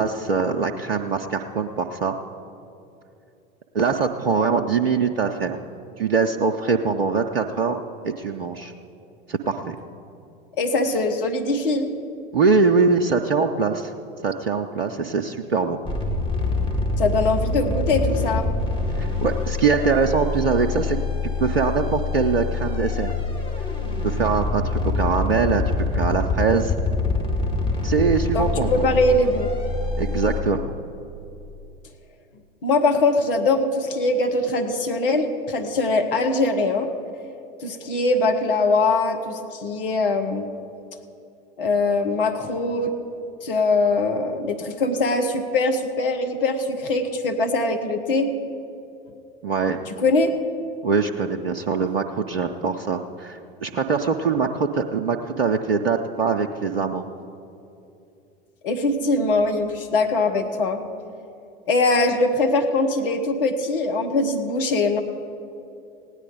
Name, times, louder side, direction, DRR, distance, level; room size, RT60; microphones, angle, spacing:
voice 1, 0.0-2.2 3.7-5.6 6.0-8.7 9.3-9.8 12.3-13.9 14.2-15.8 19.0-21.0 21.4-23.1 24.0-26.7 27.8-28.9 30.0-30.7 49.4-49.8 50.8-57.1, right 5 dB, 80° right, 4 dB, 0.6 m, -23 dB
voice 2, 10.6-11.9 17.0-18.5 28.3-29.5 32.6-36.9 37.6-40.5 41.6-42.9 43.4-48.3 49.9-50.3 58.6-60.8 61.7-65.0, left 2 dB, 65° left, 5 dB, 1.1 m, -22 dB
sound 1, 15.8-30.4, left 3 dB, 20° left, 2.1 m, -25 dB
16.5 x 9.8 x 5.0 m, 2.7 s
figure-of-eight pair, 75°, 29 cm